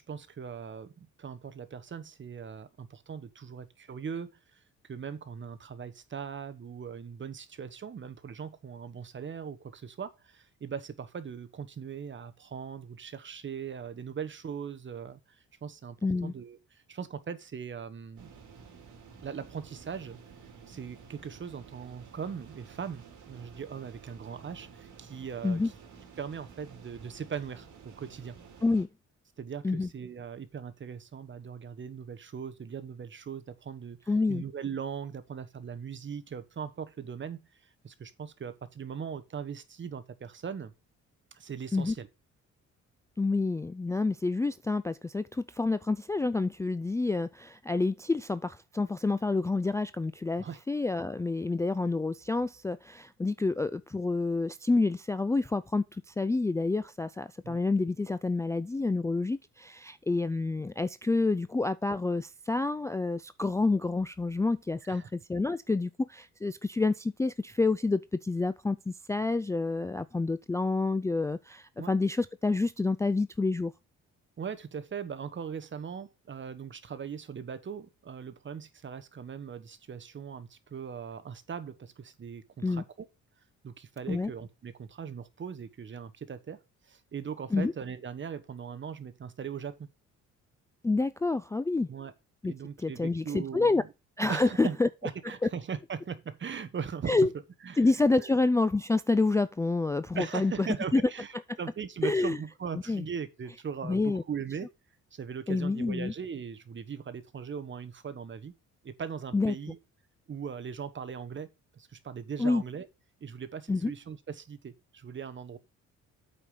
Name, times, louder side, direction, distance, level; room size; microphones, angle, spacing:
voice 1, 0.0-4.6 4.9-16.0 16.2-18.3 19.2-20.2 20.7-25.6 26.2-28.3 29.4-34.0 34.3-37.4 37.8-40.7 41.3-42.1 50.4-50.6 57.4-57.6 64.8-65.1 71.8-71.9 74.4-82.8 83.6-86.6 86.9-89.9 91.9-92.1 92.4-93.9 94.3-94.8 95.0-97.2 97.6-97.8 98.2-98.3 100.1-104.7 105.1-108.5 108.8-109.8 110.3-112.9 113.2-115.6, right 7 dB, 40° right, 1.2 m, -39 dB
voice 2, 16.0-16.3 25.4-25.7 28.6-28.9 29.6-29.9 34.1-34.4 41.7-41.9 43.2-73.7 82.6-82.8 84.1-84.3 87.5-87.7 90.8-91.9 92.4-92.5 92.8-93.8 94.2-94.9 95.4-95.5 97.1-97.3 97.8-100.7 100.9-101.0 102.0-102.4 102.9-103.0 103.8-104.2 105.5-106.1 109.3-109.6 112.4-112.6 113.7-113.9, left 3 dB, 10° left, 0.3 m, -28 dB
sound 1, 18.2-28.9, right 6 dB, 70° right, 2.8 m, -52 dB
8.3 x 5.0 x 5.5 m
cardioid pair, 90°, 30 cm